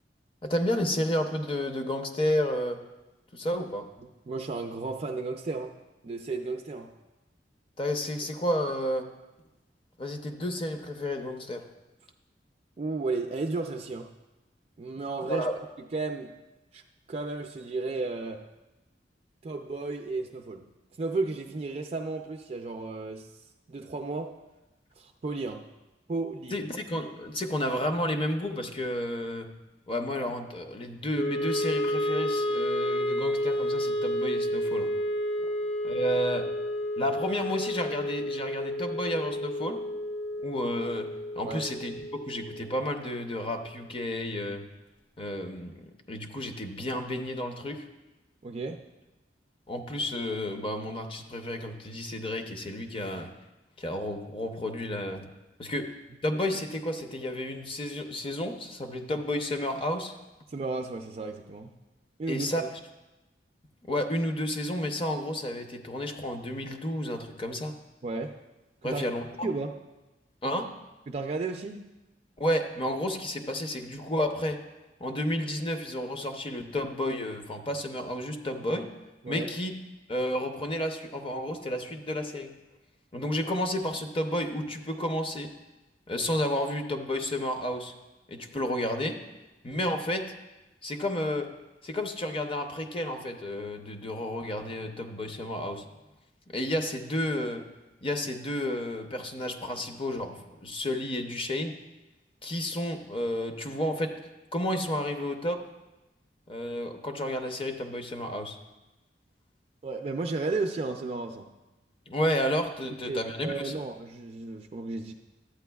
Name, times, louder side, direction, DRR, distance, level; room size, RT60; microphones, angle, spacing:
voice 1, 0.4-2.8 3.3-3.9 7.8-9.0 10.0-11.6 15.3-15.5 26.5-29.5 29.9-34.9 35.8-36.5 37.0-39.8 40.4-41.1 41.3-44.6 45.2-47.8 49.7-53.3 53.8-55.2 55.6-55.9 56.2-60.1 62.3-62.6 63.8-67.7 68.8-69.5 70.4-70.7 72.4-74.6 75.0-78.9 79.3-79.7 80.1-82.5 83.1-85.5 86.1-87.9 88.3-89.2 89.6-90.3 90.8-91.5 91.8-95.8 96.5-97.6 98.0-101.7 102.4-104.1 104.5-105.6 106.5-108.6 112.1-113.7, left 1 dB, 30° left, 5 dB, 0.7 m, -31 dB
voice 2, 4.3-5.7 6.0-6.9 12.8-14.1 14.8-15.5 15.9-16.3 16.7-16.8 17.1-18.4 19.4-20.6 21.0-23.3 23.7-24.3 25.0-25.6 26.1-26.6 35.4-35.5 41.4-41.6 48.4-48.8 60.5-61.7 62.2-62.5 68.0-68.3 68.8-69.1 69.4-69.7 71.1-71.8 79.2-79.5 109.8-111.5 112.9-115.1, right 3 dB, 40° right, 3 dB, 0.4 m, -33 dB
Wind instrument woodwind instrument, 31.1-43.4, equal, 80° left, 1.6 m, -31 dB
13.0 x 8.7 x 2.3 m, 1.1 s
head